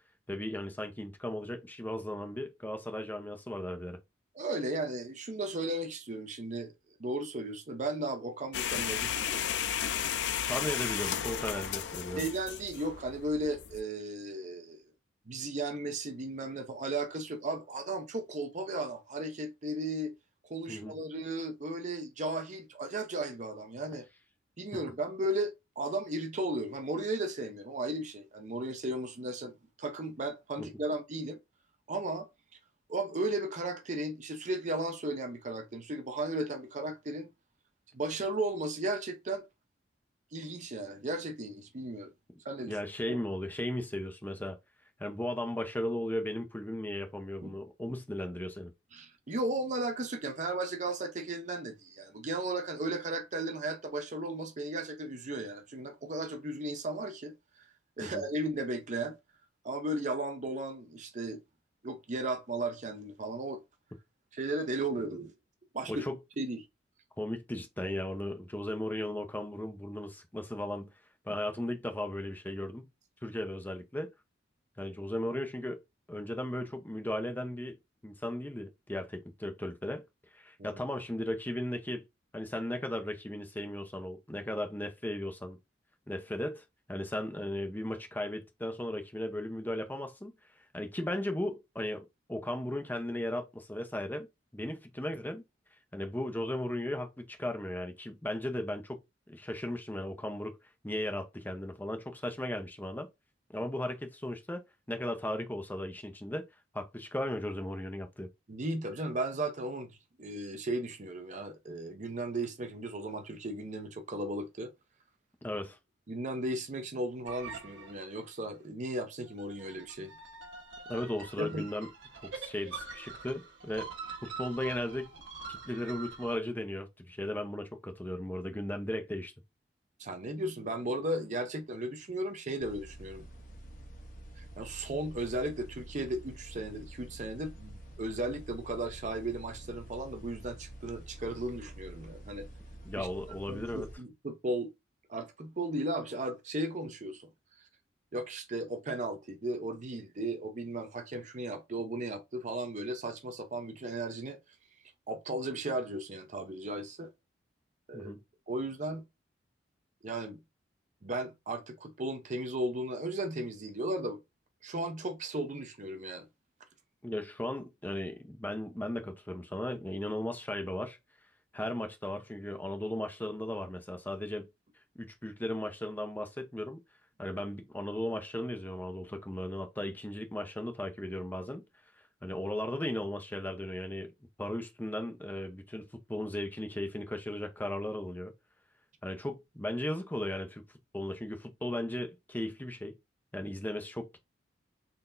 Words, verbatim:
Ve bir yani sanki intikam olacakmış gibi hazırlanan bir Galatasaray camiası var derbilere. Öyle yani şunu da söylemek istiyorum şimdi doğru söylüyorsun da ben de abi Okan Buruk'tan tahmin edebiliyorum. Çok önemli. Şeyden değil yok hani böyle e, bizi yenmesi bilmem ne falan alakası yok. Abi adam çok kolpa bir adam. Hareketleri, konuşmaları Hı-hı. öyle cahil, acayip cahil bir adam. Yani bilmiyorum ben böyle adam irite oluyorum. Yani Mourinho'yu da sevmiyorum. O ayrı bir şey. Yani Mourinho'yu seviyor musun dersen takım ben fanatik bir adam değilim. Ama öyle bir karakterin işte sürekli yalan söyleyen bir karakterin, sürekli bahane üreten bir karakterin başarılı olması gerçekten ilginç yani. Gerçekten ilginç. Bilmiyorum. Sen ne düşünüyorsun? Ya şey mi oluyor? Şey mi seviyorsun mesela? Yani bu adam başarılı oluyor. Benim kulübüm niye yapamıyor bunu? O mu sinirlendiriyor seni? Yok onunla alakası yok. Yani Fenerbahçe Galatasaray tek elinden de değil. Yani bu genel olarak hani öyle karakterlerin hayatta başarılı olması beni gerçekten üzüyor yani. Çünkü o kadar çok düzgün insan var ki evinde bekleyen. Ama böyle yalan dolan işte yok yere atmalar kendini falan o şeylere deli oluyordu. Başka o çok şey değil. Komikti cidden ya onu Jose Mourinho'nun Okan Buruk'un burnunu sıkması falan. Ben hayatımda ilk defa böyle bir şey gördüm. Türkiye'de özellikle. Yani Jose Mourinho çünkü önceden böyle çok müdahale eden bir insan değildi diğer teknik direktörlüklere. Ya tamam şimdi rakibindeki hani sen ne kadar rakibini sevmiyorsan ol, ne kadar nefret ediyorsan nefret et. Yani sen hani bir maçı kaybettikten sonra rakibine böyle bir müdahale yapamazsın. Hani ki bence bu hani Okan Buruk'un kendine yer atması vesaire benim fikrime göre hani bu Jose Mourinho'yu haklı çıkarmıyor yani ki bence de ben çok şaşırmıştım yani Okan Buruk niye yer attı kendini falan çok saçma gelmişti bana. Ama bu hareketi sonuçta ne kadar tarih olsa da işin içinde haklı çıkarmıyor Jose Mourinho'nun yaptığı. Değil tabii canım. Ben zaten onun e, şeyi düşünüyorum ya. E, gündem değiştirmek için o zaman Türkiye gündemi çok kalabalıktı. Evet. Gündem değiştirmek için olduğunu falan düşünüyorum yani. Yoksa niye yapsın ki Mourinho öyle bir şey? Evet o sıra gündem çok şeydi, sıkışıktı ve futbolda genelde kitleleri uyutma aracı deniyor. Türkiye'de ben buna çok katılıyorum bu arada. Gündem direkt değişti. Sen ne diyorsun? Ben bu arada gerçekten öyle düşünüyorum. Şeyi de öyle düşünüyorum. Yani son özellikle Türkiye'de üç senedir, iki üç senedir özellikle bu kadar şaibeli maçların falan da bu yüzden çıktığını, çıkarıldığını düşünüyorum yani. Hani ya işte, olabilir evet. Futbol artık futbol değil abi. Artık şeyi konuşuyorsun. Yok işte o penaltıydı, o değildi, o bilmem hakem şunu yaptı, o bunu yaptı falan böyle saçma sapan bütün enerjini aptalca bir şey harcıyorsun yani tabiri caizse. Hı hı. O yüzden yani ben artık futbolun temiz olduğunu, önceden temiz değil diyorlar da şu an çok pis olduğunu düşünüyorum yani. Ya şu an yani ben ben de katılıyorum sana. Ya inanılmaz şaibe var. Her maçta var çünkü Anadolu maçlarında da var mesela. Sadece üç büyüklerin maçlarından bahsetmiyorum. Hani ben Anadolu maçlarını da izliyorum Anadolu takımlarının. Hatta ikincilik maçlarını da takip ediyorum bazen. Hani oralarda da inanılmaz şeyler dönüyor. Yani para üstünden e, bütün futbolun zevkini, keyfini kaçıracak kararlar alınıyor. Yani çok bence yazık oluyor yani Türk futboluna. Çünkü futbol bence keyifli bir şey. Yani izlemesi çok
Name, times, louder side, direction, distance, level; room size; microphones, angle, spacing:
voice 1, 0.3-4.0 10.5-12.2 20.7-20.9 42.7-44.6 45.0-48.7 58.0-58.2 65.9-66.2 67.2-70.9 71.2-72.9 73.2-74.1 74.8-75.8 76.1-77.8 78.0-80.0 80.3-82.0 82.3-85.6 86.1-90.3 90.7-94.3 94.5-95.4 95.9-99.0 99.3-100.5 100.8-103.1 103.5-104.6 104.9-106.5 106.7-108.3 115.4-115.8 120.9-121.9 122.3-123.9 124.2-125.1 125.5-129.3 142.9-143.9 157.9-158.2 167.0-171.0 171.5-174.5 175.0-176.8 177.2-181.6 182.2-184.1 184.4-188.3 189.0-190.6 190.9-193.0 193.3-194.2, left 1 dB, 10° left, 0.6 m, -36 dB
voice 2, 4.3-6.7 7.0-9.5 12.2-14.8 15.3-20.1 20.4-24.0 24.6-29.5 29.8-31.4 31.9-32.3 32.9-37.3 37.9-39.4 40.3-42.1 42.4-42.8 43.1-43.2 47.4-47.5 48.9-57.7 58.0-59.2 59.6-61.4 61.8-63.6 64.3-65.3 65.7-66.0 66.4-66.6 80.6-80.7 108.5-109.9 110.2-114.7 116.1-120.1 121.4-121.7 130.0-133.2 134.4-142.5 143.0-143.1 143.5-144.7 145.1-147.2 148.1-154.4 155.1-157.1 157.9-158.1 158.5-159.0 160.0-160.4 161.0-164.2 164.6-166.3, right 1 dB, 40° right, 0.6 m, -35 dB
sound 1, 8.5-13.8, left 9 dB, 70° left, 0.4 m, -34 dB
sound 2, 117.3-118.2 119.3-126.4, right 5 dB, 85° right, 1.2 m, -44 dB
Home Ambience, 132.6-143.9, right 1 dB, 45° left, 1.0 m, -48 dB
3.9 x 3.4 x 2.5 m
head